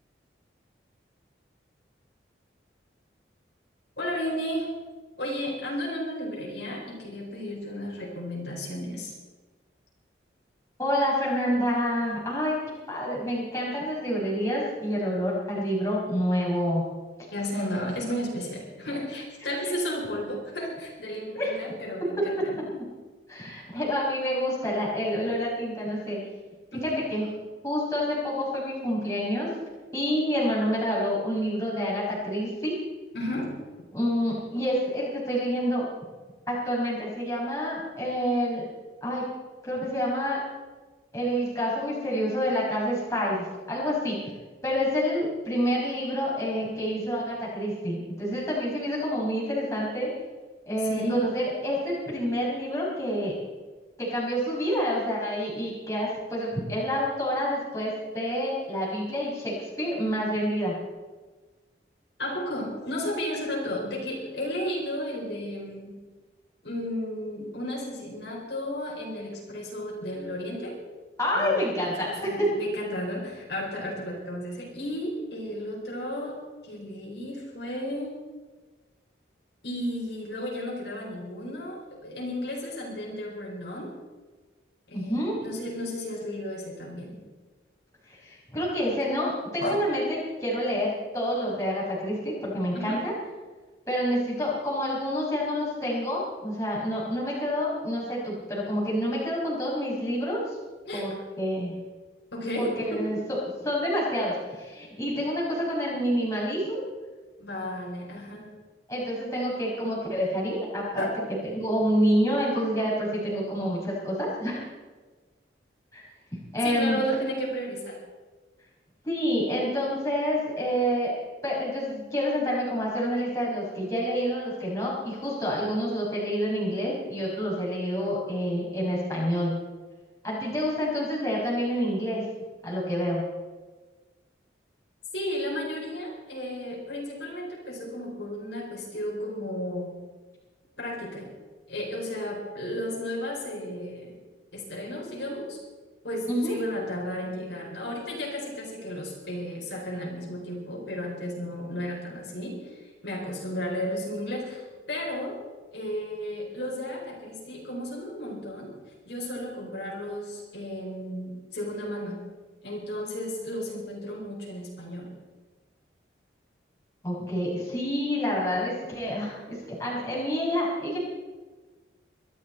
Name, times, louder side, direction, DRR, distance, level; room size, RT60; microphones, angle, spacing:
voice 1, 4.0-4.7 5.2-9.1 17.3-22.6 26.7-27.0 33.1-33.6 50.8-51.3 62.2-66.0 66.6-70.8 71.3-78.1 79.6-83.9 84.9-85.1 85.4-87.2 89.6-89.8 92.7-93.0 100.9-101.1 102.3-103.1 107.4-108.5 111.0-111.1 116.6-118.0 135.1-139.9 140.8-141.3 141.7-144.2 144.5-145.6 146.0-155.4 155.7-158.7 159.1-162.2 162.6-165.1, left 1 dB, 70° left, -2 dB, 4.7 m, -33 dB
voice 2, 10.8-16.8 21.4-21.5 23.3-26.2 26.8-27.3 27.6-29.5 29.9-32.7 33.9-35.9 36.5-38.7 39.0-39.3 39.6-40.4 41.1-44.2 44.6-50.1 50.7-53.4 54.0-60.8 71.2-72.5 84.9-85.4 88.2-93.1 93.9-100.4 100.9-101.1 101.4-101.8 102.6-106.8 108.9-111.1 111.5-114.7 115.9-116.0 116.5-117.0 119.0-129.5 130.2-132.3 132.6-133.2 146.3-146.6 167.0-171.0, equal, 15° left, -6 dB, 5.7 m, -28 dB
23.5 x 13.5 x 4.3 m, 1.3 s
head